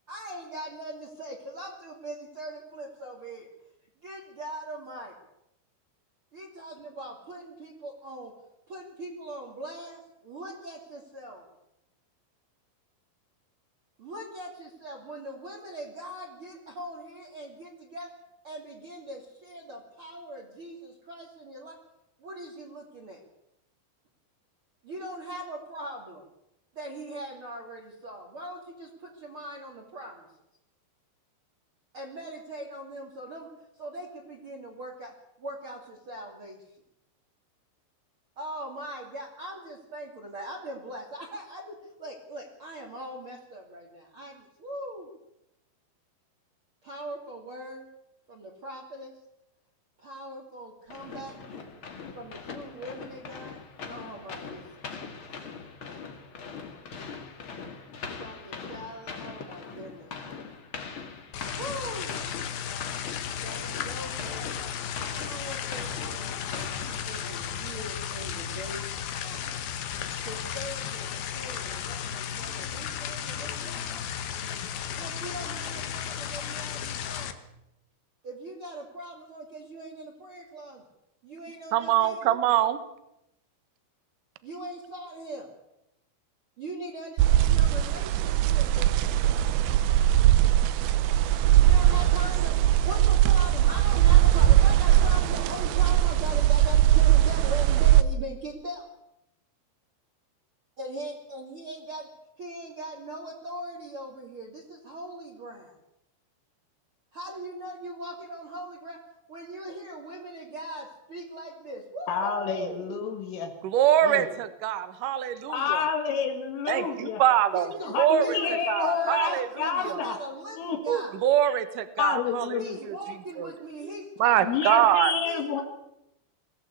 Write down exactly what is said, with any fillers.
I ain't got nothing to say because I'm too busy turning flips over here. Good God Almighty. You're talking about putting people on, putting people on blast. Look at yourself. Look at yourself. When the women of God get on here and get together and begin to share the power of Jesus Christ in your life, what is you looking at? You don't have a problem that he hadn't already solved. Why don't you just put your mind on the promises and meditate on them so, them, so they can begin to work out, work out your salvation? Oh my God, I'm just thankful tonight. I've been blessed. I, I just, look, look, I am all messed up right now. I just, woo. Powerful word from the prophetess. Powerful comeback from the true women of God. Oh my God. If you got a problem, it's because you ain't in the prayer closet. You ain't come on, come on. You ain't sought him. You need to understand your relationship with him. You don't have time to, what's the problem? I don't have a problem. If I got a problem, the only problem I got is I got to kill the devil every day and he's been kicked out. And he, and he ain't got he ain't got no authority over here. This is holy ground. How do you know you're walking on holy ground? When you hear women of God speak like this. Woo! Hallelujah. Glory yes. to God. Hallelujah. Hallelujah. Thank you, Father. Glory to God. Hallelujah. Glory to God. Hallelujah. Hallelujah. My God.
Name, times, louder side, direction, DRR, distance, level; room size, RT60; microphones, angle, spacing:
voice 1, 0.1-3.5 4.0-5.1 6.3-8.3 8.7-11.4 14.0-18.1 18.4-21.8 22.2-23.2 24.8-26.2 26.7-30.3 31.9-33.5 33.8-35.1 35.4-36.6 38.4-45.1 46.8-47.9 48.3-49.1 50.0-51.4 52.1-53.6 53.9-54.6 58.2-60.1 61.6-62.1 63.4-64.5 65.1-69.5 70.2-74.0 74.9-77.4 78.2-80.8 81.2-82.2 84.4-85.5 86.6-89.2 91.6-98.8 100.8-102.1 102.4-105.7 107.1-109.0 109.3-112.9 117.5-117.9 118.2-121.1 122.6-124.9 125.2-125.6, right 1 dB, 35° right, -2 dB, 2.8 m, -40 dB
sound 1, 50.9-67.7, left 5 dB, 45° left, 1.6 m, -41 dB
sound 2, 61.3-77.3, left 8 dB, 65° left, 2.6 m, -34 dB
voice 2, 81.7-82.8 113.6-115.8 116.7-117.7 118.0-118.4 118.7-120.0 120.9-122.6 122.9-123.0 123.4-123.5 124.2-125.1, right 11 dB, 65° right, 12 dB, 2.1 m, -24 dB
sound 3, 87.2-98.0, right 13 dB, 90° right, 2.1 m, -20 dB
voice 3, 112.1-113.5 114.0-114.3 115.5-117.2 117.8-120.2 120.6-120.8 122.0-122.8 124.4-125.6, left 7 dB, 85° left, 3 dB, 4.6 m, -29 dB
23.0 x 15.5 x 8.4 m, 0.85 s
omnidirectional pair, 5.6 m